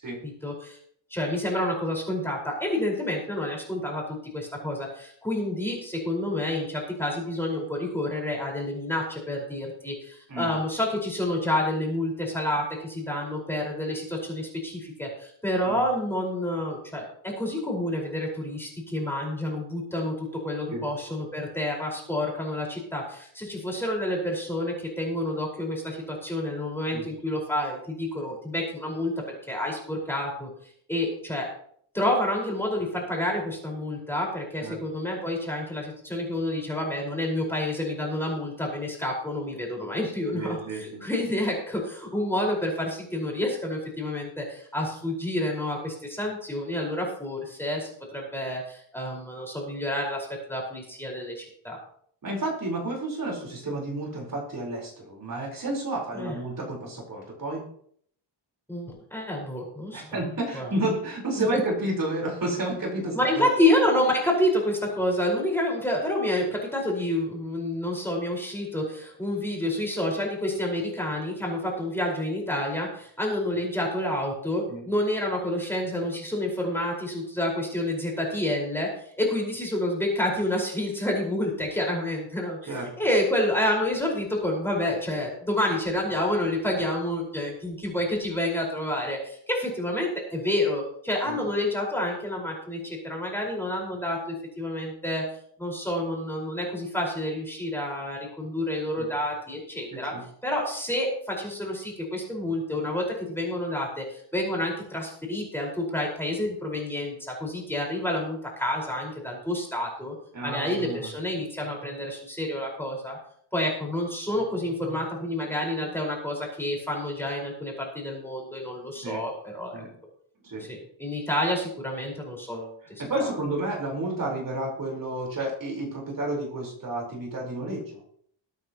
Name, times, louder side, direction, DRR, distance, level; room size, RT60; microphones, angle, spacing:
voice 1, 0.2-0.8 1.1-30.5 30.9-31.5 31.9-51.8 56.1-56.4 58.7-60.0 60.5-60.7 61.4-61.6 63.1-95.2 95.6-100.1 100.4-110.1 110.4-113.2 113.5-119.8 120.6-122.7 123.2-123.3, left 1 dB, 5° left, -2 dB, 4.9 m, -29 dB
voice 2, 40.3-41.1 52.2-57.6 59.9-63.5 74.7-74.8 82.6-82.9 91.3-91.4 99.0-99.1 99.9-100.2 110.3-111.1 119.0-119.2 119.7-119.9 120.4-120.7 122.8-128.0, right 2 dB, 45° right, -1 dB, 4.4 m, -31 dB
21.5 x 9.0 x 3.0 m, 0.62 s
wide cardioid pair, 125°, 45 cm